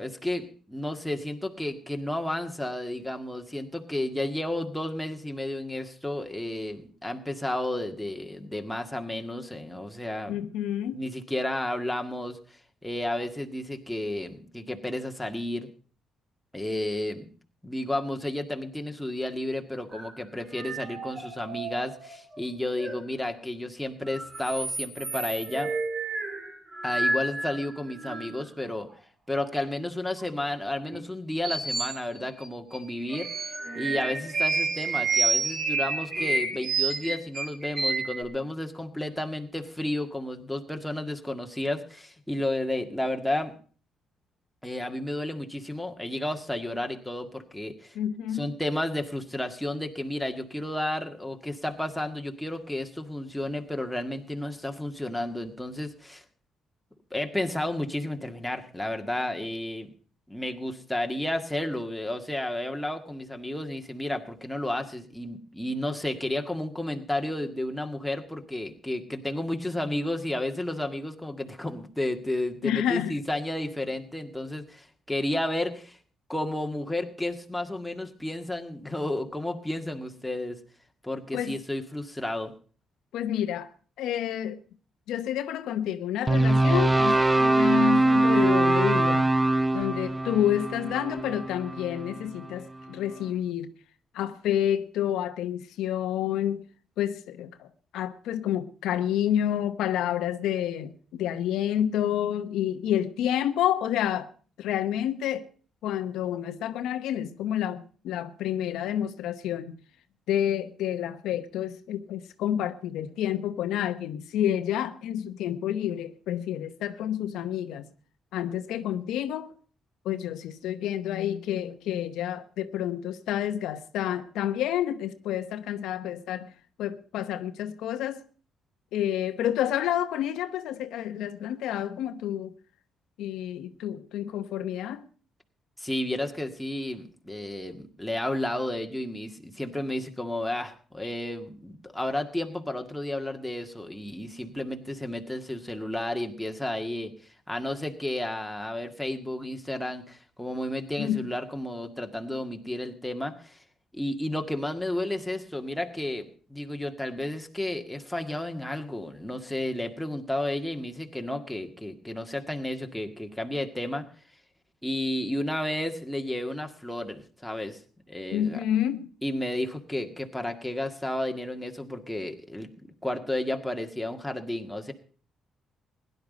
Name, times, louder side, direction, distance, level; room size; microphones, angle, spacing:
voice 1, 0.0-10.4 10.9-15.7 16.5-17.3 17.6-25.7 26.8-28.9 29.3-43.5 44.6-48.0 48.3-56.2 57.1-59.9 60.3-76.0 76.3-80.6 81.0-82.5 135.8-147.1 147.5-153.6 153.9-164.0 164.8-167.8 168.1-168.6 169.2-172.7 173.0-174.9, left 1 dB, 5° left, 1.9 m, -32 dB
voice 2, 10.3-11.0 47.9-48.6 72.6-73.2 81.3-81.6 83.1-83.7 84.0-84.6 85.1-93.7 94.1-96.6 97.0-97.7 97.9-104.3 104.6-105.5 105.8-109.8 110.3-117.9 118.3-119.5 120.0-126.5 126.8-128.2 128.9-132.5 133.2-135.1 151.0-151.3 168.3-169.1, left 11 dB, 85° left, 0.8 m, -29 dB
Samurai Jugular Raw, 19.9-20.1 20.6-22.4 22.8-23.0 24.1-28.4 29.6-29.7 30.2-30.3 30.9-31.0 31.4-32.0 32.4-32.5 32.7-38.2, right 3 dB, 35° right, 2.6 m, -30 dB
sound 1, 86.3-92.5, right 2 dB, 15° right, 0.6 m, -23 dB
16.5 x 11.0 x 5.2 m
cardioid pair, 90°, 0 cm